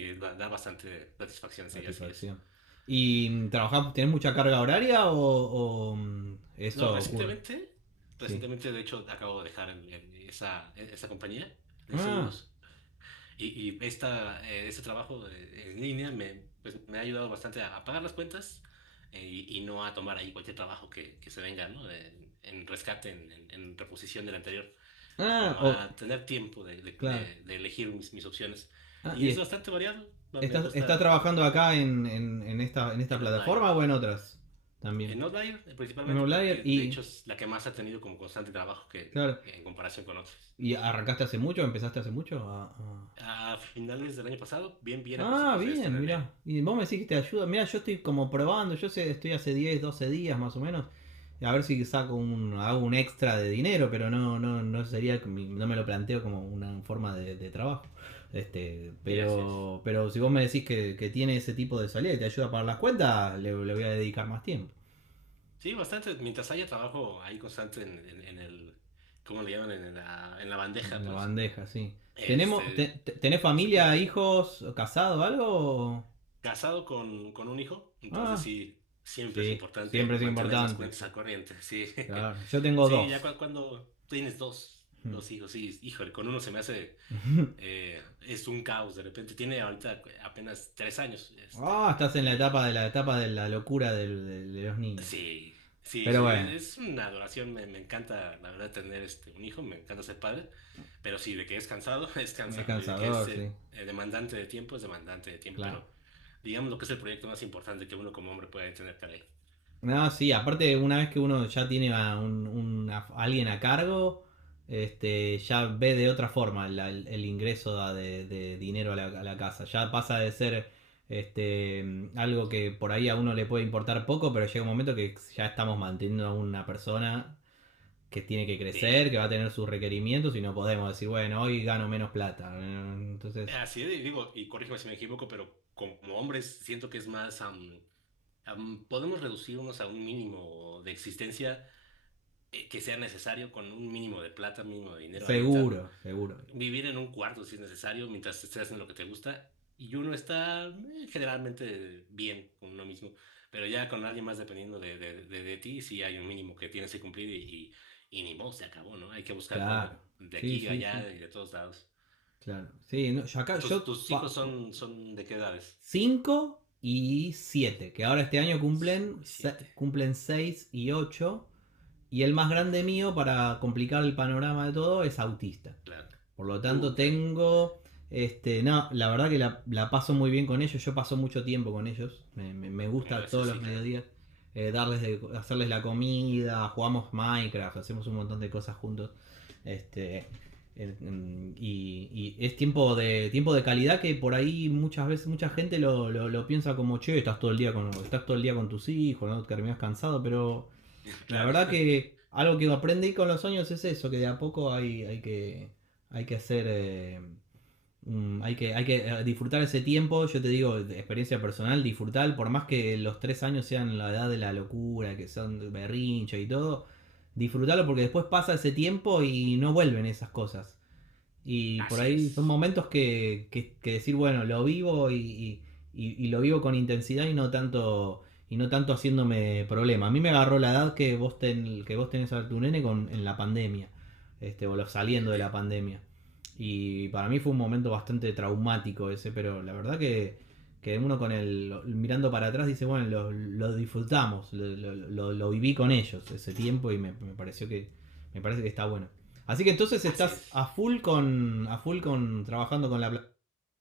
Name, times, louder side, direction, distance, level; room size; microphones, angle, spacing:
voice 1, 0.0-2.2 2.5-2.8 6.7-7.7 8.2-11.5 11.9-31.1 33.1-33.6 35.0-39.1 39.5-40.5 43.2-46.2 59.1-59.6 65.6-68.7 69.3-71.3 72.2-72.8 73.8-73.9 76.4-78.7 79.1-83.8 84.1-84.8 85.1-87.3 87.6-91.9 92.2-92.6 95.0-103.4 103.7-109.2 128.7-129.0 133.5-135.5 135.8-137.8 138.4-141.9 142.5-145.8 146.5-149.4 149.8-159.9 160.2-161.8 163.6-165.7 168.8-169.0 169.3-169.5 172.6-172.8 175.9-176.0 176.7-177.2 183.0-183.8 201.0-201.7 221.8-222.5 235.3-235.5 250.1-250.5, right 4 dB, 70° right, 1.3 m, -39 dB
voice 2, 1.7-2.4 2.9-7.3 8.2-8.4 11.9-12.3 25.2-25.8 27.0-27.2 29.0-29.4 30.4-34.3 34.8-35.2 36.1-37.0 39.1-39.4 40.6-43.1 45.2-50.9 51.4-64.7 70.9-71.9 72.3-76.0 78.1-78.5 79.4-79.6 79.9-80.9 82.1-83.1 85.0-85.2 87.1-87.5 91.5-95.1 96.1-96.5 100.7-100.8 102.5-103.5 105.5-105.8 109.8-114.1 114.7-120.6 121.1-127.3 128.1-133.5 145.2-146.4 159.5-159.9 160.4-161.0 162.5-163.8 164.1-164.2 165.9-166.5 166.8-171.4 172.1-175.7 176.4-177.7 178.1-184.0 184.5-190.3 190.8-200.6 201.3-202.0 202.3-205.7 206.1-207.4 208.1-216.8 217.4-220.6 221.4-225.6 225.9-228.2 228.5-233.9 234.4-236.0 236.6-240.3 240.8-247.8 248.3-249.1 249.5-253.2, right 3 dB, 35° right, 0.7 m, -29 dB
13.0 x 4.9 x 4.2 m
head